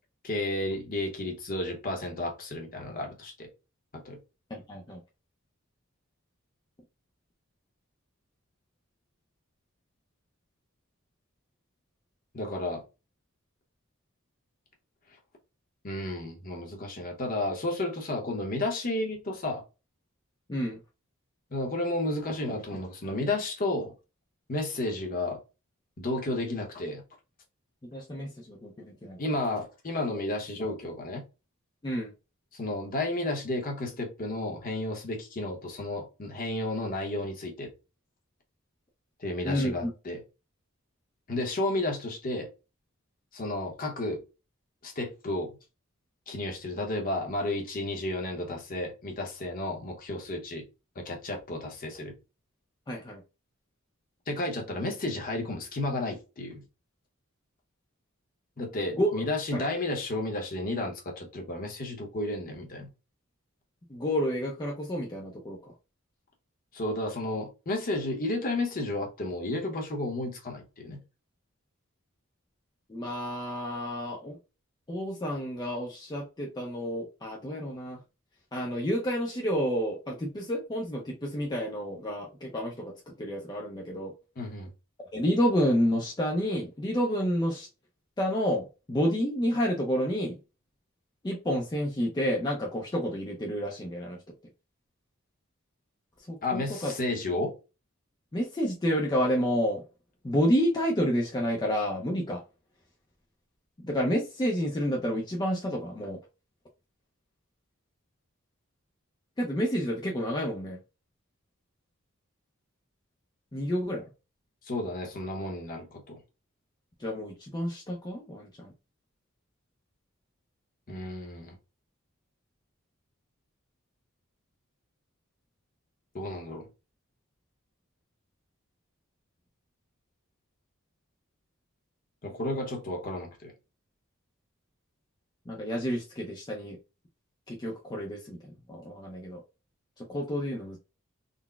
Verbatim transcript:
経利益率を じゅっパーセント アップするみたいなのがあるとして、あと、はいはいはい。だから、うん、まあ、難しいな。ただ、そうするとさ、今度見出しとさ、うん。これも難しいなと思うのが、その見出しとメッセージが同居できなくて、見出しとメッセージが同居できない。今、今の見出し状況がね、うん。その大見出しで各ステップの変容すべき機能とその変容の内容についてっていう見出しがあって、うん、で、小見出しとして、その各ステップを記入してる。例えば、丸いち、にじゅうよねんど達成、未達成の目標数値のキャッチアップを達成する。はいはい。って書いちゃったらメッセージ入り込む隙間がないっていう。だって、見出し、大見出し、小見出しでに段使っちゃってるからメッセージどこ入れんねんみたいな。ゴールを描くからこそみたいなところか。そう、だからそのメッセージ、入れたいメッセージはあっても入れる場所が思いつかないっていうね。まあ、王さんがおっしゃってたの、あ、どうやろうな。あの、誘拐の資料、あ、tips? 本日の tips みたいのが結構あの人が作ってるやつがあるんだけど、うんうん、リード文の下に、リード文の下のボディに入るところに一本線引いて、なんかこう一言入れてるらしいんだよね、あの人って。あ、メッセージをメッセージっていうよりかはでも、ボディタイトルでしかないから無理か。だからメッセージにするんだったら一番下とかもう。だってメッセージだって結構長いもんね。に行ぐらい。そうだね、そんなもんになるかと。じゃあもう一番下かワンちゃん。うーん。どうなんだろう。これがちょっとわからなくて。なんか矢印つけて下に結局これですみたいな。わかんないけど。ちょっと口頭で言うの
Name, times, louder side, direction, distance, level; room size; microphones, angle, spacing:
voice 1, 0.2-3.5 3.9-4.2 12.3-12.8 15.8-19.6 21.5-23.9 24.5-25.4 26.0-27.0 29.2-31.2 32.5-37.7 39.2-40.2 41.3-42.5 43.3-44.2 44.8-45.6 46.3-50.7 51.0-52.1 54.3-56.6 58.6-62.9 66.7-71.0 84.4-84.7 96.4-97.5 114.6-116.2 120.9-121.6 126.1-126.7 132.2-133.5, left 2 dB, 40° left, 0.8 m, -32 dB
voice 2, 4.5-5.0 20.5-20.8 27.9-29.2 31.8-32.1 39.4-39.9 52.9-53.2 58.9-59.2 59.5-59.7 63.9-65.6 72.9-74.4 74.9-78.0 78.5-84.1 85.1-87.7 88.2-90.4 91.2-94.2 96.3-96.9 98.3-99.8 100.2-102.4 103.8-106.2 109.4-110.8 113.5-114.0 117.0-118.7 135.5-136.8 137.5-139.4 140.0-140.8, equal, 20° left, 0.4 m, -30 dB
3.9 x 2.0 x 2.3 m
head